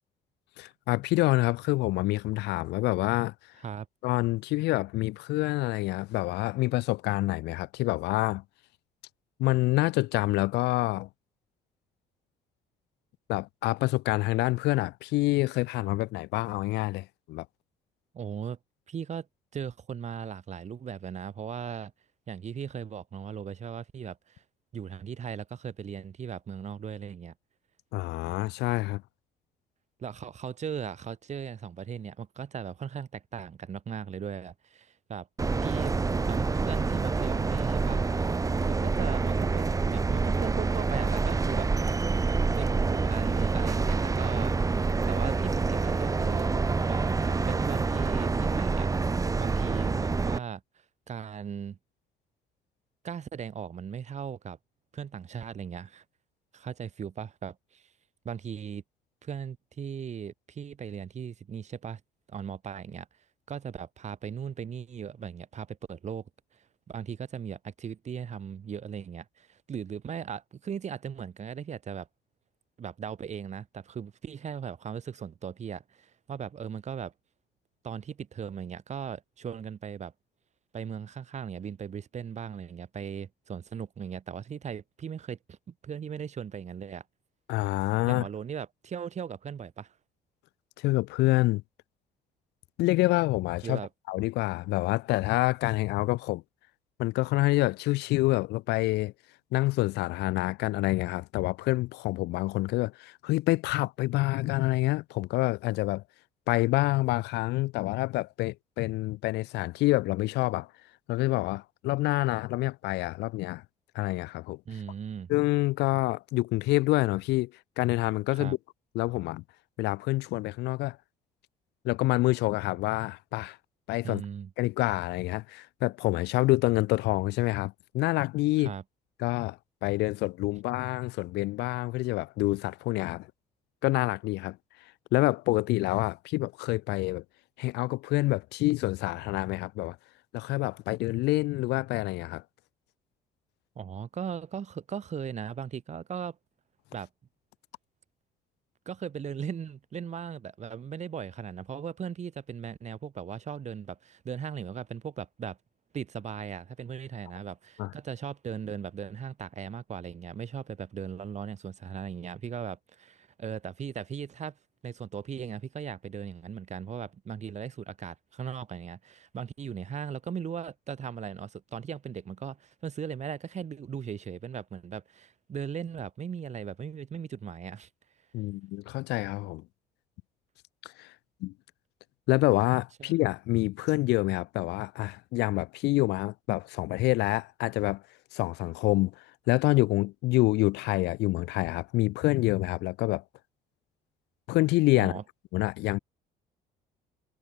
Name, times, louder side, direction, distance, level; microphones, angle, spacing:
voice 1, 0.6-3.5 4.0-8.4 9.4-11.1 13.3-17.5 27.9-29.0 87.5-88.2 90.8-91.6 92.8-93.8 94.1-96.4 97.0-99.1 99.5-106.0 106.5-110.7 111.1-113.6 113.9-114.6 115.3-118.6 118.9-119.4 119.8-121.0 121.8-123.6 123.9-124.2 124.6-128.7 129.2-133.3 133.8-134.6 135.1-137.2 137.6-140.0 140.3-142.4 157.8-157.9 178.3-179.6 180.8-181.1 181.4-181.5 182.3-188.0 188.3-193.2 194.5-195.1 195.5-196.0, left 19 dB, 85° left, 0.9 m, -27 dB
voice 2, 18.1-18.6 18.9-19.3 19.5-21.9 22.3-24.4 24.7-27.3 30.0-35.3 35.6-35.9 36.2-38.3 38.6-41.7 42.5-44.8 45.1-46.5 46.9-50.6 51.1-51.8 53.0-54.6 54.9-56.0 56.5-57.8 58.2-58.8 59.2-62.0 62.3-63.1 63.5-66.3 66.5-72.1 72.8-77.1 77.8-80.1 80.7-87.0 88.1-89.9 93.6-93.9 114.7-115.3 118.3-118.6 124.0-124.5 128.6-128.8 143.8-146.4 146.9-147.1 148.9-155.6 155.9-164.5 164.8-177.9 183.0-183.1 194.9-195.2, right 8 dB, 40° right, 4.0 m, -38 dB
sound 1, 35.4-50.4, right 4 dB, 20° right, 1.3 m, -27 dB
cardioid pair, 110°, 17 cm